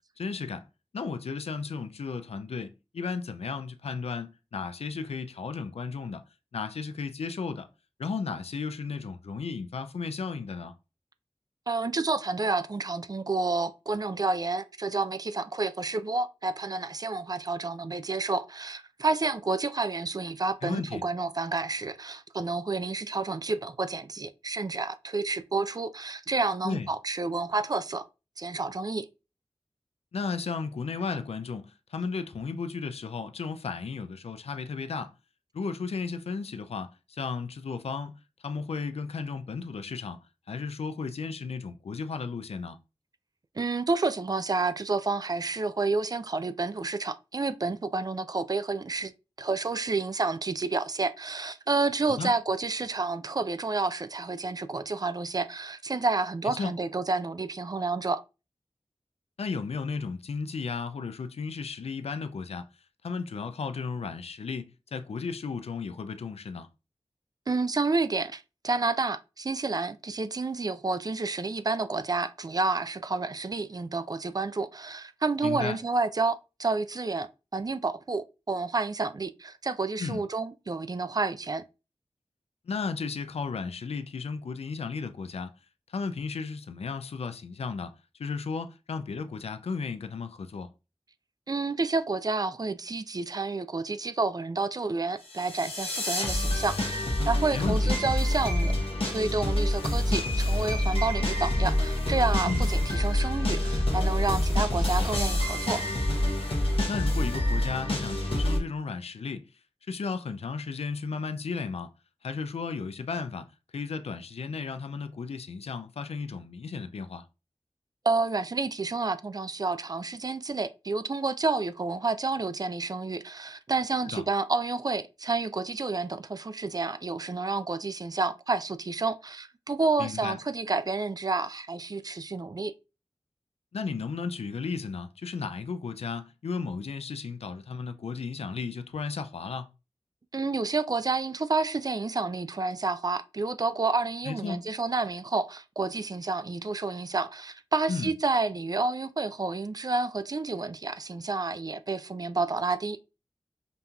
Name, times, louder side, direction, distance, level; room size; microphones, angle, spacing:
voice 1, 0.2-0.6 0.9-6.2 6.5-7.7 8.0-10.7 20.6-21.0 26.6-26.9 30.1-35.1 35.5-40.2 40.5-42.8 52.2-52.3 56.6-56.7 59.4-62.6 63.0-66.7 75.4-75.8 80.0-80.2 82.7-85.5 85.9-87.9 88.2-90.7 97.5-97.9 102.5-102.7 106.9-109.5 109.9-111.9 112.2-113.5 113.7-117.3 124.1-124.2 130.0-130.4 133.7-139.7 144.3-144.6 147.9-148.1, left 5 dB, 85° left, 0.4 m, -34 dB
voice 2, 11.7-28.1 28.4-29.1 43.6-49.1 49.4-58.2 67.5-81.6 91.5-97.0 97.3-98.7 99.0-105.8 118.1-132.7 140.3-153.0, right 3 dB, 40° right, 0.3 m, -30 dB
sound 1, 95.3-108.6, left 1 dB, 65° left, 1.0 m, -27 dB
5.2 x 2.8 x 2.3 m
cardioid pair, 40°, 10 cm